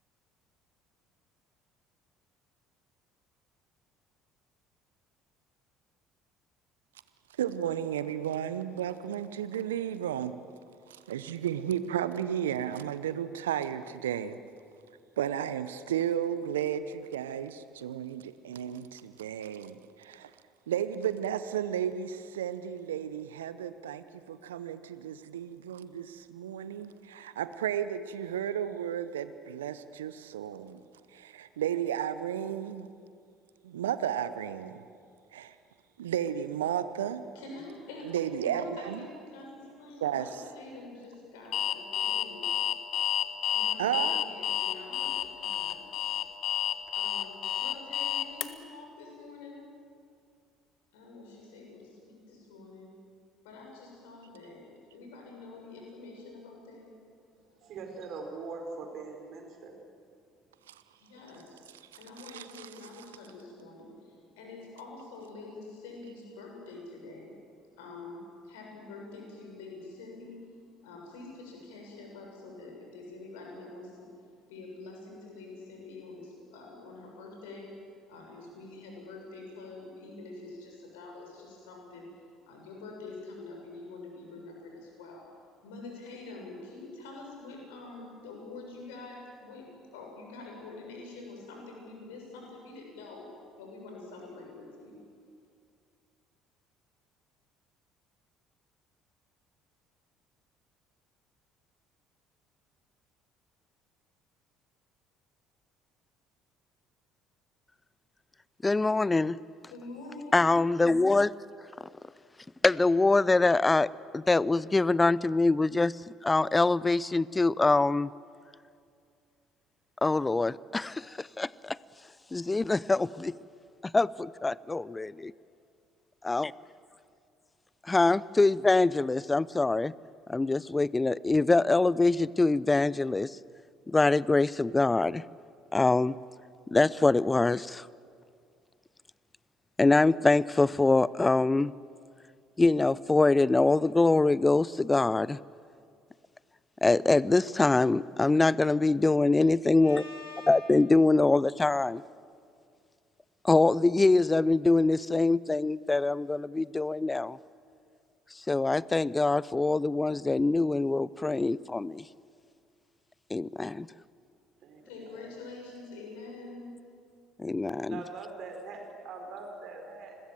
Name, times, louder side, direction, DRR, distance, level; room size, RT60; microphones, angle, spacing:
voice 1, 7.4-10.3 10.9-14.4 15.2-20.3 20.7-30.8 31.1-32.9 33.6-34.8 35.3-35.5 36.0-37.2 38.0-39.0 40.0-40.3 43.8-44.2 60.7-60.8 62.3-62.7, right 10 dB, 80° right, 14 dB, 0.8 m, -33 dB
voice 2, 37.3-38.1 38.4-42.5 43.5-45.9 47.0-49.7 50.9-53.0 53.4-56.9 61.0-61.7 62.0-67.3 67.8-70.4 70.8-74.1 74.5-77.7 78.1-82.1 82.4-85.2 85.6-89.7 89.9-93.3 93.6-95.0 109.7-110.5 149.8-150.6 164.9-166.7, left 3 dB, 75° left, 0 dB, 7.2 m, -46 dB
Alarm, 41.5-48.5, left 10 dB, 55° left, 1.3 m, -30 dB
voice 3, 57.3-59.8 164.6-165.6 167.8-170.2, right 4 dB, 55° right, 4 dB, 4.8 m, -43 dB
voice 4, 108.6-109.4 110.3-111.3 112.6-116.0 116.2-118.1 120.0-121.8 122.3-123.4 123.8-125.3 126.2-126.5 127.9-129.9 130.3-133.4 133.9-135.2 135.7-136.2 136.7-137.8 139.8-141.7 142.6-145.4 146.8-150.0 150.5-152.0 153.4-157.4 158.5-162.0 163.3-163.9 167.4-168.0, left 3 dB, 20° left, 21 dB, 0.6 m, -24 dB
30.0 x 21.5 x 7.7 m, 2.3 s
figure-of-eight pair, 55°, 0 cm